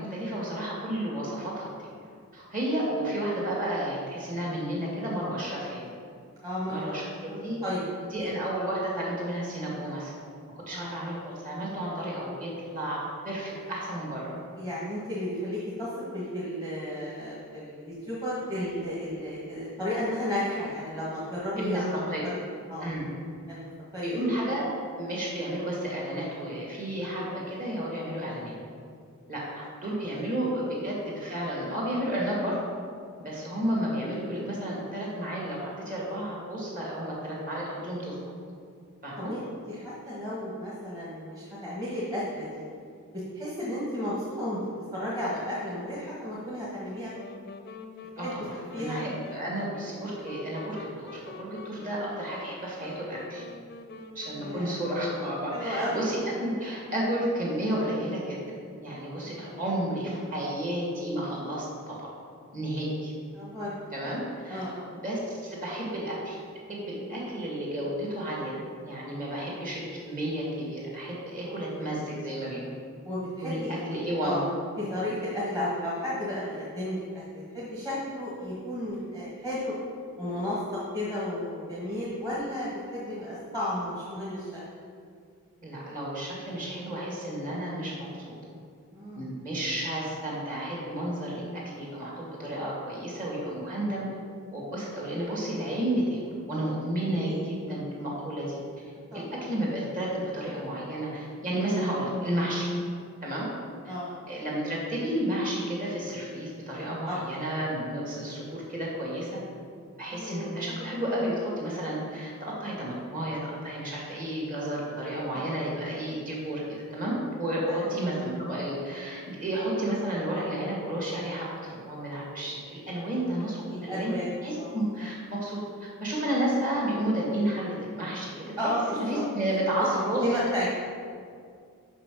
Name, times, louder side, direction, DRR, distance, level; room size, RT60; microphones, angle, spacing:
voice 1, 0.0-1.9 2.3-5.8 6.7-7.6 8.1-10.1 10.7-14.3 21.6-22.2 22.8-23.1 24.0-24.7 25.0-28.5 29.3-32.6 33.2-38.2 39.0-39.3 48.2-53.4 54.1-58.5 58.8-62.1 62.5-63.1 63.9-64.6 65.0-66.4 66.7-72.7 73.4-74.4 85.6-87.9 88.3-88.4 89.1-94.1 94.5-96.2 96.5-98.6 99.1-102.7 103.2-103.5 104.3-109.4 110.0-116.6 116.9-124.1 124.4-130.4, right 1 dB, 35° right, -4 dB, 2.1 m, -32 dB
voice 2, 6.4-6.9 7.1-7.9 10.7-11.0 14.6-22.4 22.7-22.9 23.5-24.2 29.3-29.4 30.1-30.2 39.2-42.6 43.1-44.6 44.9-47.1 48.2-48.3 48.7-49.0 51.8-51.9 54.3-54.8 55.5-56.0 59.2-59.4 63.3-63.7 64.0-64.1 64.5-64.9 67.0-67.2 71.4-71.5 73.0-74.0 74.2-74.4 74.8-79.7 80.2-84.6 88.9-89.3 97.3-97.4 99.1-99.2 103.9-104.2 107.0-107.4 110.1-110.5 115.3-115.4 117.7-118.0 123.7-124.7 128.6-129.2 129.9-130.7, left 1 dB, 15° right, -8 dB, 1.3 m, -33 dB
sound 1, 47.1-55.6, left 2 dB, 45° left, 0.5 m, -46 dB
5.9 x 5.8 x 6.3 m, 2.2 s
head